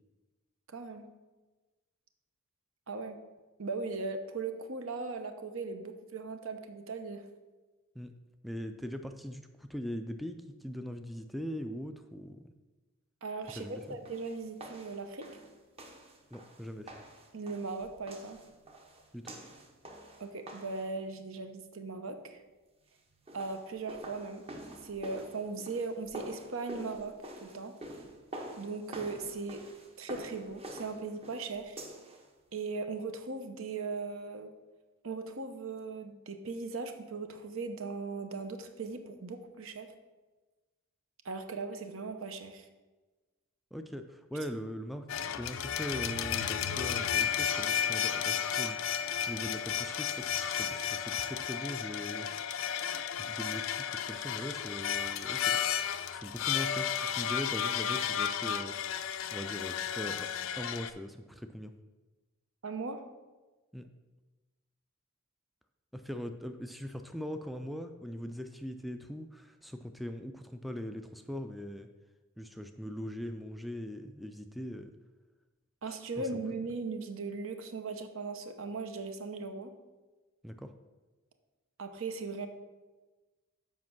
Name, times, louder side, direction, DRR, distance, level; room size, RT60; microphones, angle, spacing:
voice 1, 0.7-1.1 2.9-3.2 3.6-7.3 13.2-15.3 17.3-18.4 20.2-22.4 23.3-24.4 24.8-27.1 27.4-27.8 28.6-29.6 30.0-31.8 32.5-34.5 35.0-39.9 41.2-42.7 62.6-63.0 75.8-79.7 81.8-82.5, right 4 dB, 75° right, 7 dB, 0.8 m, -38 dB
voice 2, 8.4-12.5 13.6-13.8 16.3-17.0 19.1-19.3 43.7-48.9 49.3-52.3 53.2-55.6 56.1-59.0 59.3-60.3 60.6-61.7 63.7-63.9 65.9-71.9 72.4-74.9 75.9-76.3 80.4-80.7, equal, ahead, 6 dB, 0.3 m, -41 dB
sound 1, 13.5-20.9 23.1-32.3, right 1 dB, 30° right, 0.8 m, -47 dB
sound 2, 45.1-60.9, left 8 dB, 70° left, 0.4 m, -33 dB
7.5 x 5.1 x 6.0 m, 1.2 s
head